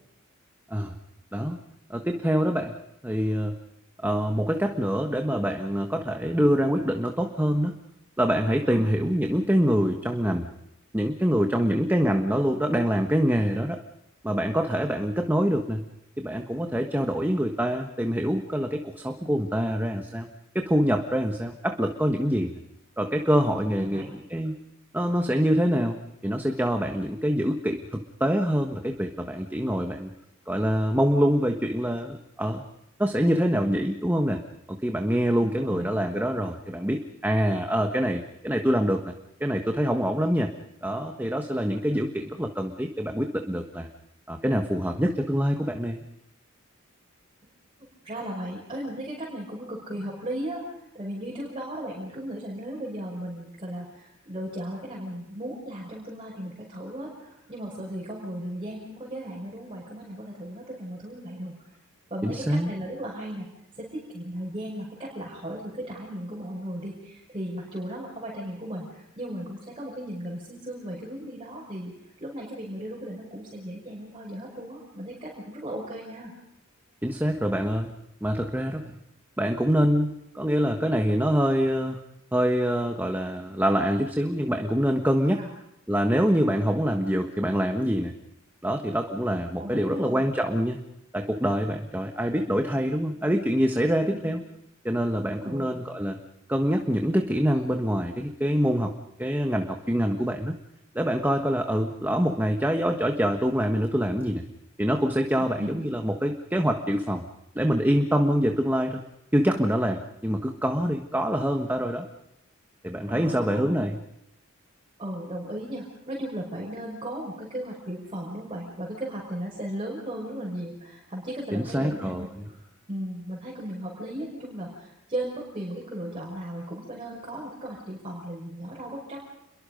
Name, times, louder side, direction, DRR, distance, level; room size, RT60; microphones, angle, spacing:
voice 1, 1.3-1.6 1.9-2.7 3.0-3.6 4.0-7.8 8.2-10.5 10.9-13.8 14.2-15.9 16.2-20.3 20.5-22.5 23.0-24.5 24.9-26.0 26.2-30.1 30.5-32.6 33.0-34.4 34.7-39.1 39.4-40.5 40.8-43.9 44.3-46.0 62.2-62.7 77.0-77.9 78.2-78.9 79.4-82.0 82.3-85.4 85.9-88.1 88.6-90.8 91.1-94.4 94.8-96.2 96.5-98.9 99.2-100.5 100.9-104.4 104.8-107.3 107.5-109.0 109.3-112.1 112.8-114.0 121.5-122.5, equal, 10° right, 4 dB, 1.4 m, -25 dB
voice 2, 23.8-24.1 35.4-35.9 48.0-50.6 50.9-61.6 62.1-63.5 63.8-76.3 85.4-85.5 89.6-90.2 95.3-95.8 105.4-105.8 113.1-113.7 115.0-122.6 122.9-129.2, right 1 dB, 25° right, -4 dB, 5.9 m, -36 dB
29.0 x 23.0 x 5.3 m, 0.86 s
head